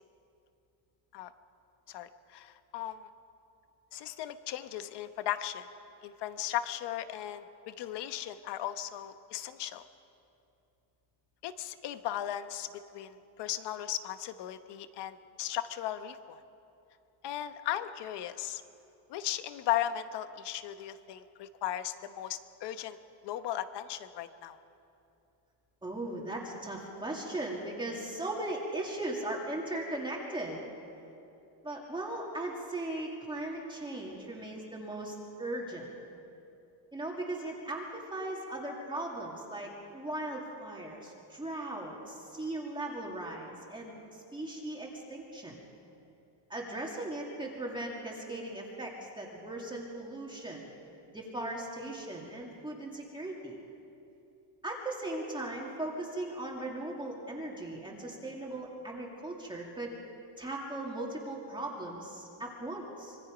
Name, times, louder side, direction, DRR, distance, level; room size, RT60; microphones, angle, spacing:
voice 1, 1.9-3.1 3.9-5.7 6.0-9.9 11.4-12.7 12.9-16.4 17.2-18.6 19.1-23.0 23.2-24.6, left 12 dB, 55° left, 10 dB, 1.1 m, -37 dB
voice 2, 25.8-30.7 31.6-35.9 36.9-45.6 46.5-50.7 51.1-53.6 54.6-59.9 60.4-63.2, right 1 dB, 10° right, -2 dB, 2.3 m, -38 dB
26.0 x 23.5 x 5.1 m, 2.8 s
cardioid pair, 165°, 50 cm